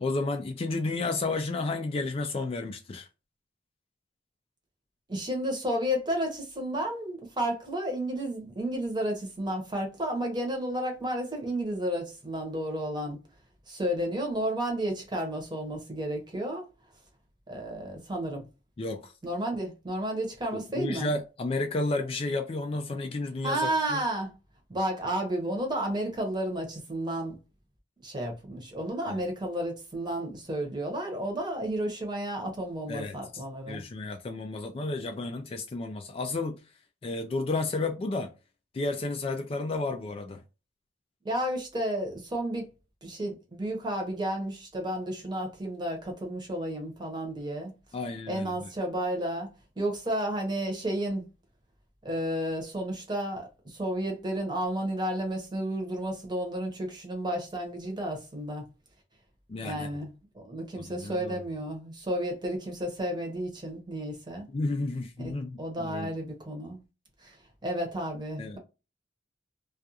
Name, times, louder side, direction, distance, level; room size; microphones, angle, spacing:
voice 1, 0.0-3.1 18.8-19.1 20.5-24.0 29.1-29.2 32.9-33.2 33.7-36.6 37.0-38.3 38.7-40.4 47.9-48.5 59.5-59.9 60.8-61.4 64.5-66.1 68.4-68.6, left 2 dB, 30° left, 0.3 m, -32 dB
voice 2, 5.1-13.2 13.7-16.7 17.5-18.4 19.2-21.1 23.4-24.3 24.7-27.4 28.0-33.8 41.2-42.7 43.0-47.7 48.3-49.5 49.8-51.2 52.0-58.6 59.6-64.5 65.2-65.3 65.6-66.8 67.2-67.4 67.6-68.6, right 1 dB, 25° right, 0.8 m, -32 dB
2.4 x 2.3 x 2.7 m
head